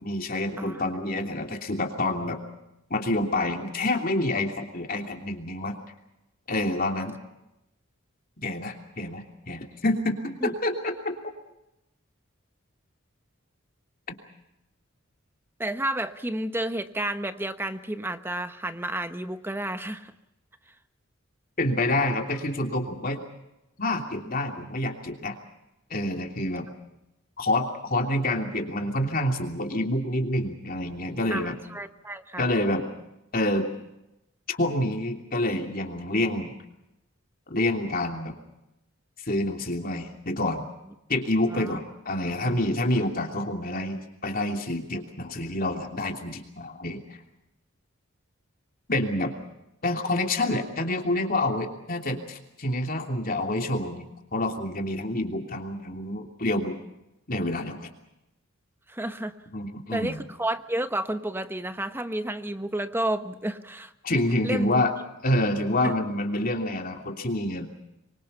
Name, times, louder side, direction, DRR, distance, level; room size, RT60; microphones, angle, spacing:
voice 1, 0.0-2.4 2.9-5.7 6.5-7.2 8.4-10.9 14.1-14.2 21.6-23.2 23.8-25.4 25.9-26.7 27.4-31.6 32.4-32.9 33.3-33.7 34.5-36.5 37.5-38.3 39.2-40.7 41.1-47.0 48.9-49.3 49.8-56.8 57.3-57.9 59.5-60.2 64.0-64.9 65.2-67.7, left 1 dB, 45° left, 3 dB, 3.1 m, -27 dB
voice 2, 15.6-20.1 31.3-32.5 41.5-41.8 58.9-59.3 59.9-63.9 64.4-64.7 65.8-65.9, right 1 dB, 10° right, 9 dB, 1.1 m, -31 dB
25.5 x 24.5 x 5.7 m, 0.89 s
head